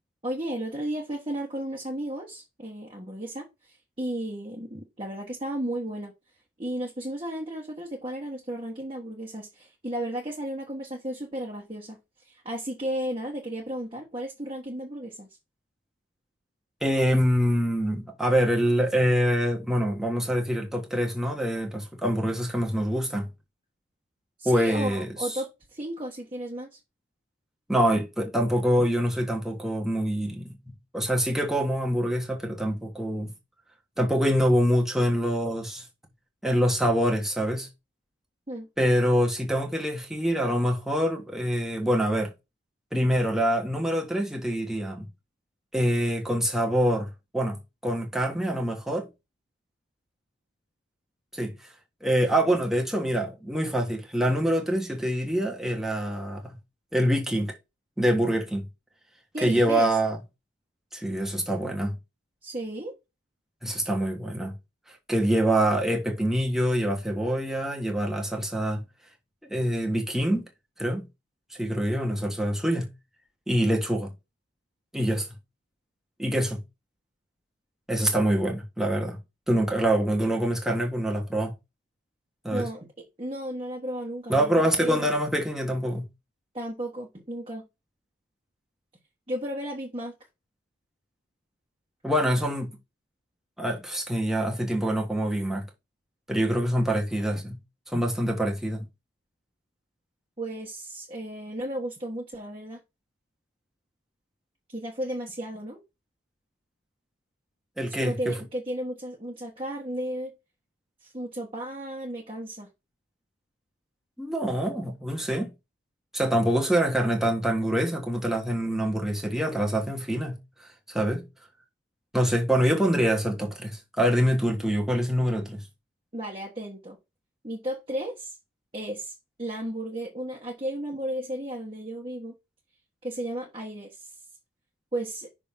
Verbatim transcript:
Oye, el otro día fui a cenar con unos amigos, eh, hamburguesa, y la verdad que estaba muy buena. Y nos pusimos a hablar entre nosotros de cuál era nuestro ranking de hamburguesas. Y la verdad que salió una conversación súper graciosa. Así que nada, te quería preguntar, ¿cuál es tu ranking de hamburguesas? Em, a ver, el, eh, bueno, vamos a decir el top tres, ¿no? De las hamburguesas que más nos gustan. Sí, o, o top Pues, cinco si tienes más. no, y pues tampoco, yo no soy tampoco muy, o sea, sí que como hamburguesa, pero tampoco, tampoco innovo mucho en los, en los sabores, ¿sabes? Mm, Pero si tengo que elegir, a lo mejor, eh, bueno, a ver, primero, la número tres yo te diría, eh, con sabor, bueno, con carne a lo mejor. Sí. Eh, ah, bueno, de hecho, mira, muy fácil. La número tres yo te diría el, ah, el Viking de Burger King, ¿Qué que dices? lleva... Sí, eso está buena. Sí. Eso está muy buena. Que lleva eh, pepinillo, lleva cebolla, lleva la salsa eh, Viking, creo. Sí, creo que lleva una salsa suya. Y lechuga. Y ya está. Y queso. Esa está muy buena, la verdad. Tú nunca, claro, como tú no comes carne, pues no la has probado, ¿sabes? No, y- no, no la he probado nunca, ¿No la la verdad probaste cuando que era más pequeña tampoco? tampoco, nunca. Yo probé la Big Mac. Bueno, son... ah, pues es que ya hace tiempo que no como Big Mac. Pero yo creo que son parecidas, ¿eh? Son bastante parecidas. Pues eh, no me gustó mucho, la verdad. Quizá fue demasiado, ¿no? ¿El Es como qué? ¿Qué tiene, fu- que tiene mucha, mucha carne, mucho pan, me cansa. No, no sé. O sea, tampoco es una carne tan, tan gruesa como te la hacen en una hamburguesería, te las hacen finas, ¿sabes? No sé. Bueno, yo pondría eso el top tres. A ver, dime tú el tuyo. ¿Cuál es el número tres? Vale, atento. Mi top tres es la hamburguesa. Una, aquí hay una hamburguesería donde yo vivo que se llama Aires. Pues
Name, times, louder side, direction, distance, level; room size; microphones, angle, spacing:
voice 1, 0.2-6.1 6.6-12.0 12.2-15.3 24.4-26.8 38.5-38.7 59.3-59.9 62.4-62.9 82.5-82.9 83.2-85.1 86.5-87.6 89.3-90.1 100.4-102.8 104.7-105.8 108.0-110.3 111.0-112.7 126.1-127.0 127.4-128.4 128.7-132.3 133.0-134.2 134.9-135.3, right 1 dB, 25° right, 1.5 m, -34 dB
voice 2, 16.8-23.3 24.4-25.3 27.7-30.5 30.9-33.3 34.0-35.9 36.4-37.7 38.8-42.3 42.9-45.1 45.7-47.1 47.3-47.6 47.8-49.1 51.3-51.5 52.0-56.6 56.9-57.5 58.0-58.6 59.4-60.2 60.9-61.9 63.6-64.5 64.9-68.8 69.5-70.5 70.8-71.1 71.5-72.9 73.5-74.1 74.9-75.3 76.2-76.6 77.9-79.2 79.5-81.5 82.4-82.7 84.3-86.1 92.0-92.7 93.6-95.6 96.3-97.6 97.9-98.8 107.8-108.4 114.2-115.5 116.1-121.3 122.1-125.6, equal, ahead, 1.3 m, -25 dB
6.0 x 3.6 x 5.7 m
head